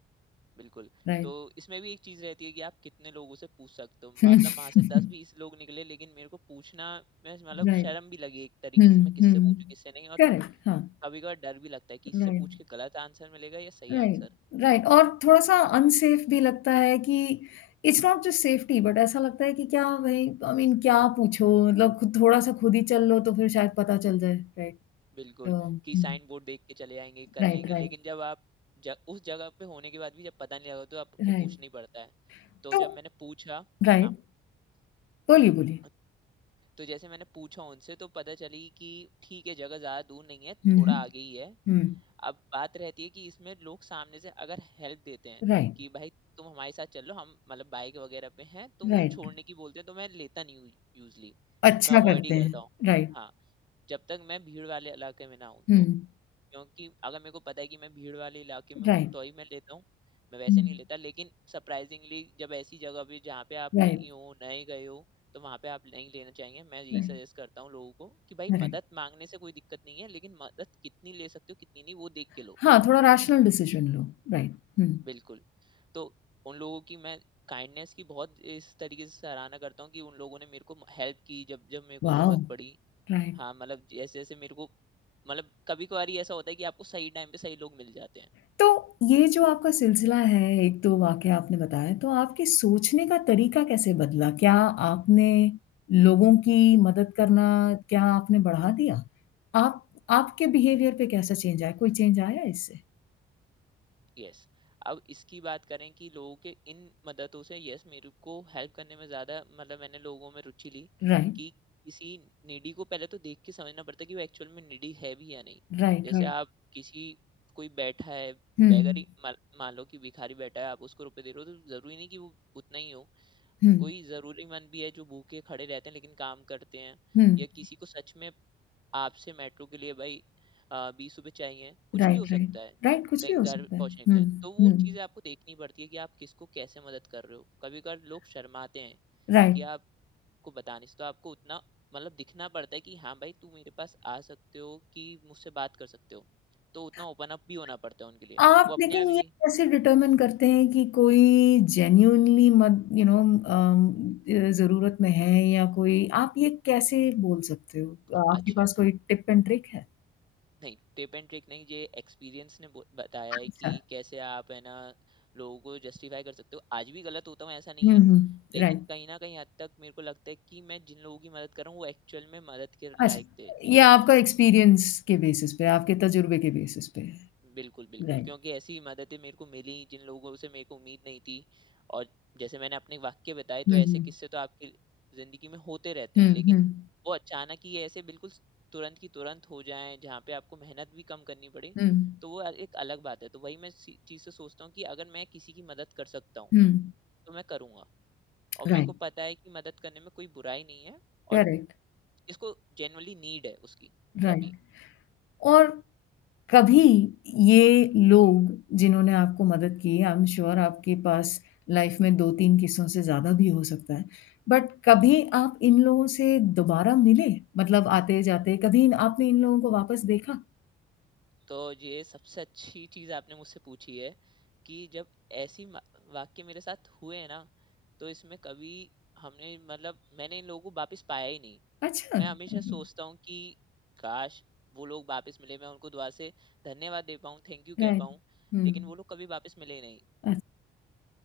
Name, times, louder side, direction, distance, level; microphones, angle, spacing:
voice 1, 0.6-8.8 9.2-10.2 11.0-14.3 25.1-28.4 28.8-32.1 32.6-33.7 34.0-34.1 36.8-41.6 42.2-45.4 45.8-46.1 46.4-51.3 51.9-52.7 53.1-53.3 53.9-55.8 56.5-59.8 60.3-65.0 65.3-70.5 71.0-72.6 75.0-76.1 76.4-77.2 77.5-82.7 83.3-84.7 85.2-88.3 104.2-104.4 104.8-110.9 111.4-111.5 111.8-115.6 116.0-117.2 117.6-118.4 118.7-122.3 122.7-123.4 123.8-127.0 127.4-128.3 128.9-130.2 130.5-132.7 133.2-139.0 139.5-139.8 140.4-141.6 141.9-146.2 146.7-148.4 148.7-149.3 158.3-158.5 160.6-168.0 168.5-173.7 177.4-182.1 182.3-184.8 185.1-186.6 187.0-188.4 188.7-191.8 192.2-196.5 197.3-197.8 198.6-201.0 201.3-201.4 202.3-203.9 204.3-204.5 221.5-224.4 224.6-227.5 228.0-228.9 229.2-231.6 232.1-233.5 234.0-234.4 234.7-238.2 238.6-240.0, right 3 dB, 25° right, 8.0 m, -41 dB
voice 2, 4.2-5.1 7.6-7.9 8.8-9.6 10.2-10.9 12.1-12.5 13.9-14.3 14.5-24.7 25.4-26.1 27.4-27.9 31.2-31.6 32.7-32.9 33.8-34.2 35.3-35.8 40.6-41.0 41.7-41.9 45.4-45.7 48.8-49.2 51.6-52.5 52.8-53.1 55.7-56.1 58.8-59.1 60.5-60.8 63.7-64.0 66.9-67.2 68.5-68.7 72.6-75.0 82.0-82.5 83.1-83.4 88.6-95.6 95.9-99.0 99.5-99.8 100.1-102.8 111.0-111.4 115.7-116.3 118.6-119.0 123.6-123.9 127.1-127.4 131.9-132.5 132.8-135.0 139.3-139.6 148.4-159.8 163.6-163.8 167.8-168.8 173.0-173.2 173.6-177.2 178.0-178.3 183.7-184.1 186.2-186.8 191.8-192.2 196.5-196.9 198.6-198.9 201.3-201.6 204.1-204.4 205.4-205.8 206.5-211.4 211.7-214.1 214.5-220.4 231.8-232.8 237.8-238.1 238.5-238.9 240.2-240.4, left 15 dB, 85° left, 1.2 m, -22 dB
cardioid pair, 90°, 20 cm